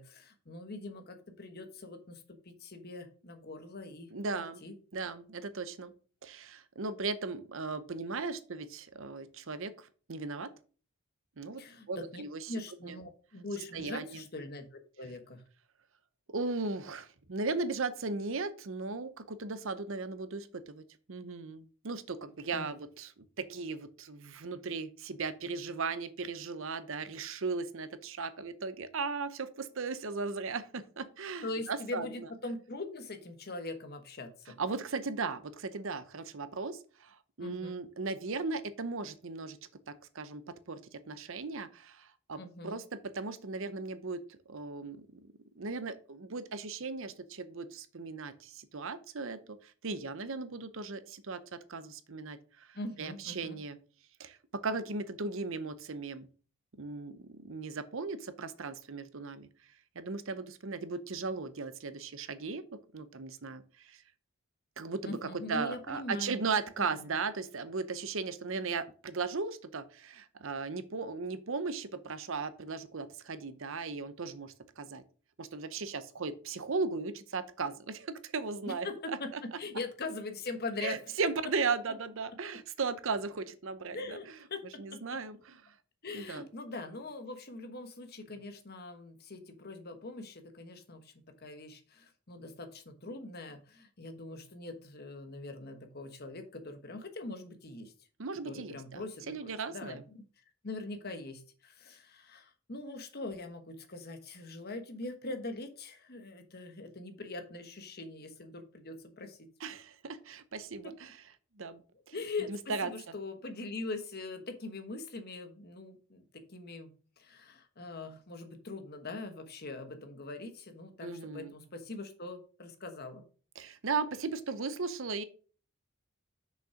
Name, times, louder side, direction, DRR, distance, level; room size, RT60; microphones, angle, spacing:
voice 1, 0.0-4.7 11.6-12.2 12.5-15.4 22.5-22.7 31.4-34.6 37.4-37.8 42.4-42.8 52.7-53.6 65.0-66.4 66.8-67.1 78.6-81.0 83.9-85.0 86.0-97.9 98.4-100.2 100.6-109.5 110.8-110.9 112.1-123.2, left 2 dB, 45° left, 7 dB, 1.2 m, -42 dB
voice 2, 4.1-4.6 4.9-5.9 6.2-10.5 11.4-11.6 11.9-12.5 12.8-13.0 13.7-14.2 16.3-20.8 21.1-32.1 34.6-39.6 39.9-42.8 43.1-53.8 54.2-54.4 54.6-56.3 56.8-59.5 60.0-62.6 62.9-64.0 64.8-75.0 75.4-78.9 79.3-79.4 80.8-84.2 84.8-85.7 86.1-86.4 98.2-100.0 109.6-111.2 111.6-111.8 112.1-112.2 112.7-112.9 121.0-121.5 123.6-125.2, right 4 dB, 60° right, 12 dB, 0.7 m, -37 dB
6.5 x 5.4 x 4.9 m, 0.39 s
head